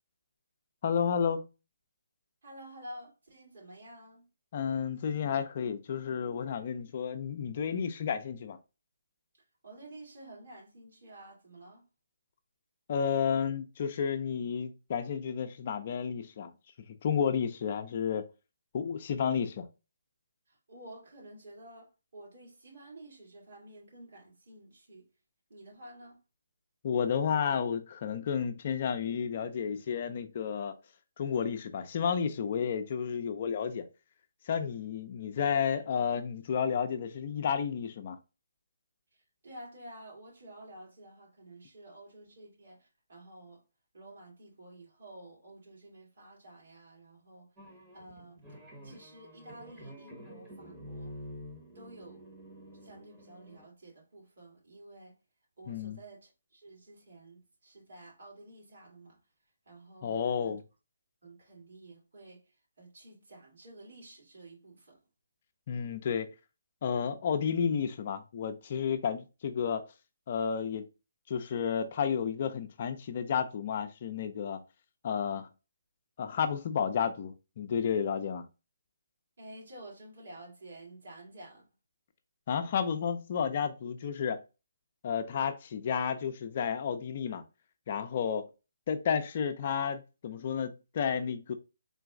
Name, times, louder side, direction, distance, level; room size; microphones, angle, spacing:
voice 1, 0.8-1.5 4.5-8.6 12.9-16.5 17.0-18.3 18.7-19.7 26.8-30.7 31.2-33.9 34.5-38.2 55.7-56.0 60.0-60.6 65.7-66.3 66.8-69.8 70.3-70.9 71.3-74.6 75.0-75.5 76.2-78.5 82.5-84.4 85.0-87.4 87.9-88.5 88.9-91.5, left 7 dB, 45° left, 0.5 m, -31 dB
voice 2, 2.4-4.3 9.3-11.8 20.5-25.1 25.5-26.2 39.4-43.6 43.9-47.5 47.9-48.4 48.8-51.1 51.7-52.2 52.8-55.1 55.6-59.2 59.7-60.6 61.2-62.4 62.8-65.0 79.4-81.7, right 1 dB, 65° right, 2.3 m, -51 dB
sound 1, 47.6-53.7, equal, 15° right, 1.0 m, -48 dB
3.9 x 2.3 x 3.6 m
hypercardioid pair, 150°, 0 cm